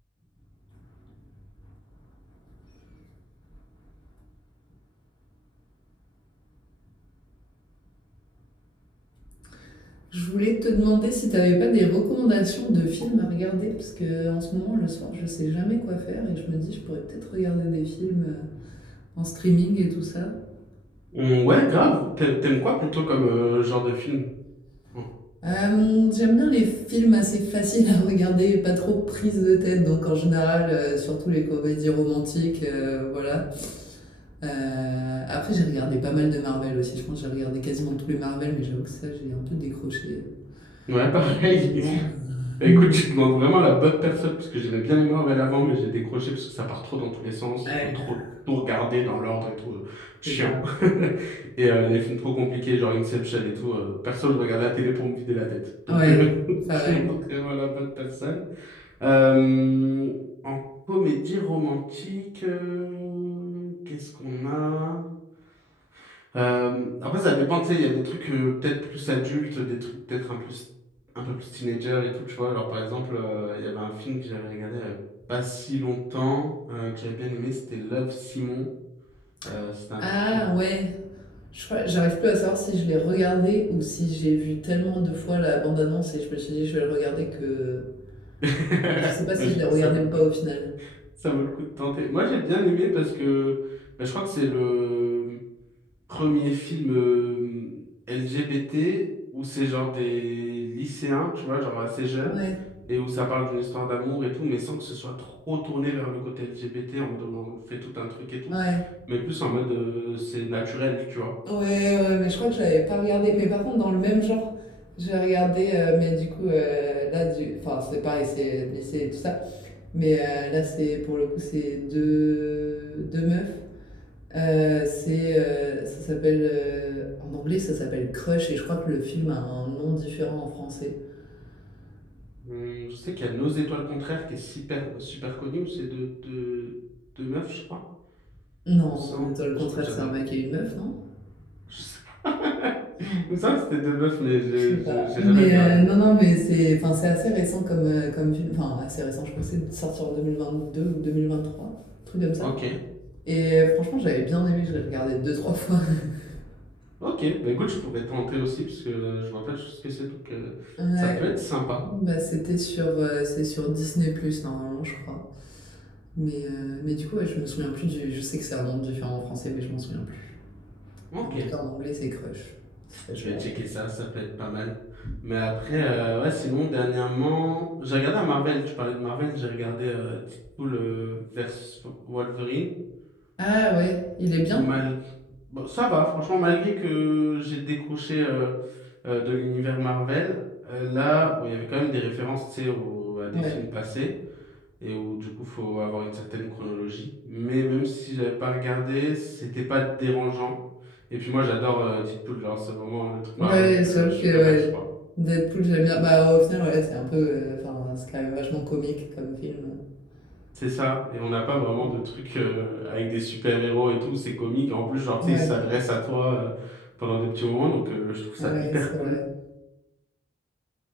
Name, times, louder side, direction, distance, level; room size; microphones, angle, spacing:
voice 1, 10.1-20.4 25.4-34.1 34.4-40.3 40.6-40.9 41.5-43.0 47.7-48.2 50.3-50.6 55.9-56.3 56.7-57.1 79.4-79.6 80.0-81.2 81.5-87.9 89.3-90.7 102.2-102.6 108.5-108.9 111.5-114.7 115.0-123.6 124.3-131.0 138.7-141.0 143.0-143.3 144.6-151.8 152.1-152.5 153.3-156.4 157.7-157.8 160.8-161.3 161.8-165.8 166.1-170.3 171.2-172.5 172.9-173.7 175.0-175.2 175.8-175.9 183.4-184.7 193.3-193.6 203.4-204.7 205.2-209.8 211.8-211.9 215.2-215.5 218.4-219.2, equal, 25° left, 0.7 m, -24 dB
voice 2, 21.1-24.2 24.9-25.0 40.9-42.0 42.6-48.1 48.5-55.6 55.9-56.3 56.7-60.1 60.4-60.6 60.9-65.0 65.9-70.6 71.1-74.9 75.3-78.7 79.4-80.0 80.3-80.5 88.4-89.1 89.4-90.0 90.8-90.9 91.2-95.4 96.1-97.8 98.1-99.0 99.3-102.4 102.9-108.5 109.1-111.3 132.4-136.7 137.2-137.8 139.0-140.2 141.7-142.7 143.0-145.8 152.4-152.8 157.0-160.7 161.0-161.8 171.1-171.5 173.1-181.8 182.1-182.7 184.5-184.9 185.5-188.8 189.0-194.1 194.8-200.6 200.8-204.2 210.5-219.2, equal, 15° right, 0.6 m, -26 dB
3.4 x 2.9 x 2.8 m
head